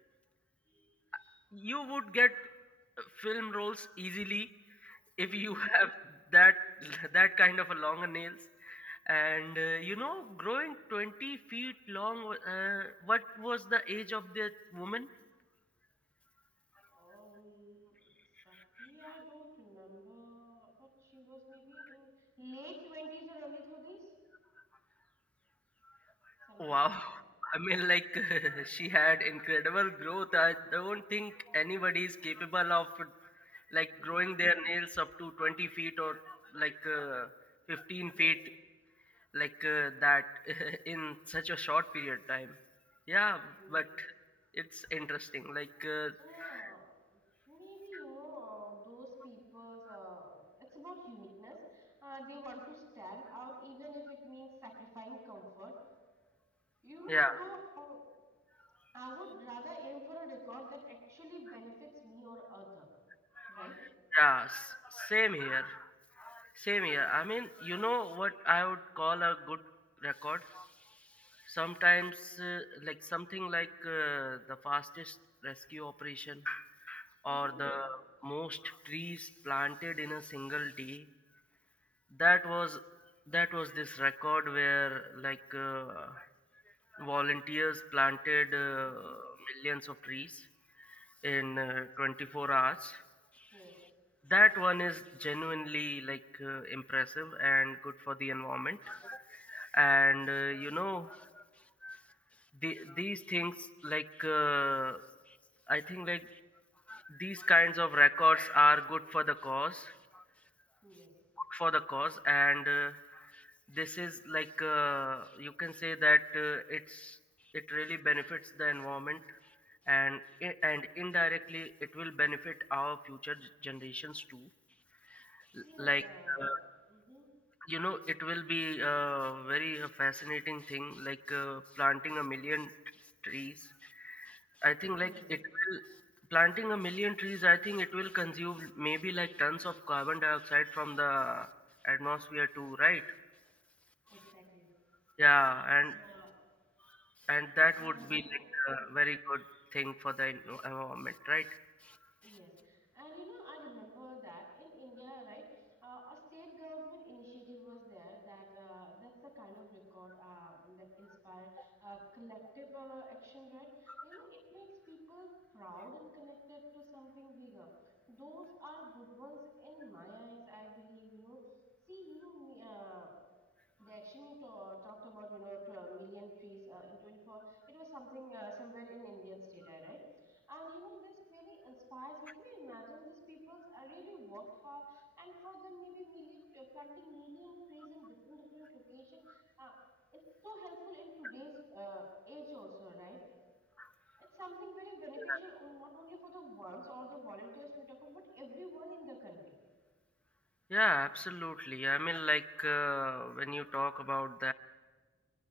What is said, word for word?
You would get film roles easily if you have that that kind of a longer nails. And uh, you know, growing twenty feet long, uh, what was the age of that woman? Um, exactly, I don't remember, but she was maybe in late twenties or early thirties, something Wow. like that. I mean, like, she had incredible growth. I don't think anybody is capable of like growing their nails up to twenty feet or like uh, fifteen feet, like uh, that in such a short period time. Yeah, but Hmm. it's interesting. Like, uh, Uh, maybe you know uh, those people's. Uh, it's about uniqueness. Uh, they want to stand out, even if it means sacrificing comfort. You yeah, know, though, uh, I would rather aim for a record that actually benefits me or other, right? yeah, s- same here. Same here. I mean, you know what I would call a good record? Sometimes, uh, like something like uh, the fastest rescue operation or the Mm-hmm. most trees planted in a single day. That was that was this record where like uh, volunteers planted uh, millions of trees in uh, twenty-four hours. Yes. That one is genuinely like uh, impressive and good for the environment. And uh, you know, the, these things like uh, I think like these kinds of records are good for the cause, Yes. for the cause, and uh, this is like uh, you can say that uh, it's it really benefits the environment, and i- and indirectly it will benefit our future g- generations too. L- Yes. like uh, Uh, mm-hmm. you know, it will be a very uh, fascinating thing, like uh, planting a million t- trees. I think like it Yes. will planting a million trees. I think it will consume maybe like tons of carbon dioxide from the atmosphere too, right? Exactly. Yeah, and Uh, and that would and be uh, like a very good thing for the en- environment, right? yes, and you know, I remember that in India, right, uh, a state government initiative was there that uh, that's the kind of record uh, that inspire uh, collective uh, action, right? You know, it makes people proud and connected to something bigger. Those are good ones in my eyes, I believe. You know, see, you know, me. Uh, the action you ta- talked about, you know, to a million trees uh, in twenty-four, it was something uh, somewhere in Indian state, uh, right? And you know, this really inspires me. Can you imagine these people uh, really worked hard, and for them maybe million uh, planting million trees in different different location, uh, it's so helpful in today's uh, age also, right? It's something very beneficial on- not only for the ones or the volunteers we talk about, but everyone in the country. Yeah, absolutely. I mean, like uh, when you talk about that.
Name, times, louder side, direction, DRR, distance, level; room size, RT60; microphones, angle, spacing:
voice 1, 0.7-1.0 5.2-5.5 16.9-17.9 18.4-22.1 22.4-24.1 26.5-27.2 34.0-34.2 38.1-38.3 43.6-44.0 46.2-47.2 47.5-55.7 56.8-58.0 58.9-62.9 63.5-63.7 77.3-77.8 88.8-89.2 93.5-93.8 110.8-111.1 125.6-126.5 126.9-127.3 135.0-135.2 144.1-144.7 145.9-146.3 147.8-148.4 148.8-148.9 152.2-155.4 155.8-165.3 165.5-167.7 168.1-171.4 171.9-173.1 173.8-189.8 190.1-193.2 194.3-199.4, equal, 15° right, 0 dB, 6.8 m, -50 dB
voice 2, 1.5-2.4 3.0-4.5 4.8-6.0 6.3-15.1 18.8-18.9 21.8-21.9 26.6-33.1 33.7-37.3 37.7-38.4 39.3-42.5 43.1-44.1 44.5-46.1 46.4-46.7 47.9-48.0 57.1-57.4 63.4-63.7 64.1-65.9 66.2-69.6 70.0-70.7 71.5-75.2 75.4-81.1 82.2-82.8 83.3-86.3 86.9-90.5 90.8-90.9 91.2-93.0 94.2-101.4 101.8-102.0 102.6-105.0 105.7-106.2 106.9-110.2 111.5-117.2 117.5-119.4 119.9-124.5 125.1-126.6 127.7-132.7 133.2-135.8 136.3-141.5 141.8-143.0 145.2-145.9 147.3-149.4 149.7-151.5 151.8-152.0 193.8-193.9 195.3-195.4 200.7-204.5, left 1 dB, 5° left, 9 dB, 0.8 m, -33 dB
24.0 x 23.5 x 5.4 m, 1.4 s
head